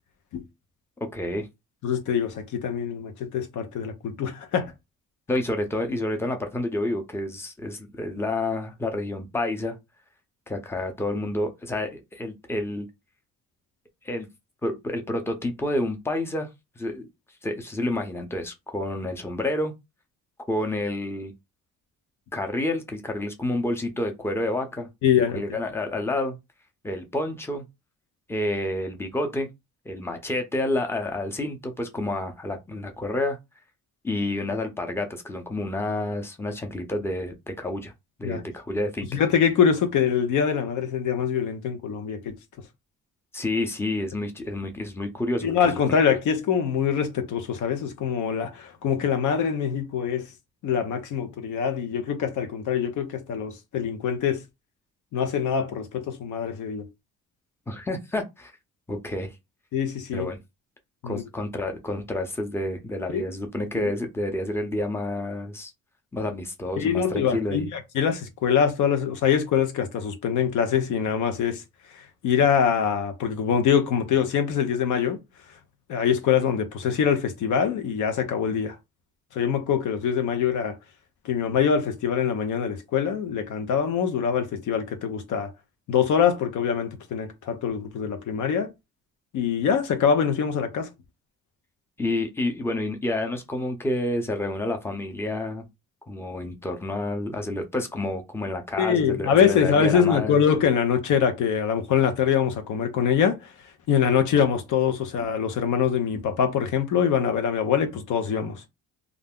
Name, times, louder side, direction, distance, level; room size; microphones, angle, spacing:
voice 1, 1.0-1.5 5.3-9.8 10.5-12.9 14.0-14.3 14.6-16.5 16.8-17.1 17.4-19.7 20.5-21.3 22.3-24.9 25.3-26.4 26.8-27.6 28.3-29.5 29.8-33.4 34.0-37.9 38.2-39.2 43.3-45.6 45.9-46.0 57.7-58.5 58.9-59.4 60.1-60.4 61.0-65.7 66.1-67.7 92.0-95.7 96.1-100.4, left 1 dB, 10° left, 0.7 m, -29 dB
voice 2, 1.8-4.7 25.0-25.4 38.2-38.4 39.1-42.3 45.4-50.3 50.6-54.4 55.1-56.9 59.7-60.3 61.0-61.2 63.1-63.2 63.8-63.9 66.8-71.6 72.2-75.2 75.9-78.8 79.3-80.8 81.2-85.5 85.9-88.7 89.3-90.9 98.8-103.4 103.9-108.7, left 7 dB, 80° left, 0.7 m, -24 dB
2.4 x 2.1 x 3.6 m
cardioid pair, 90°, 30 cm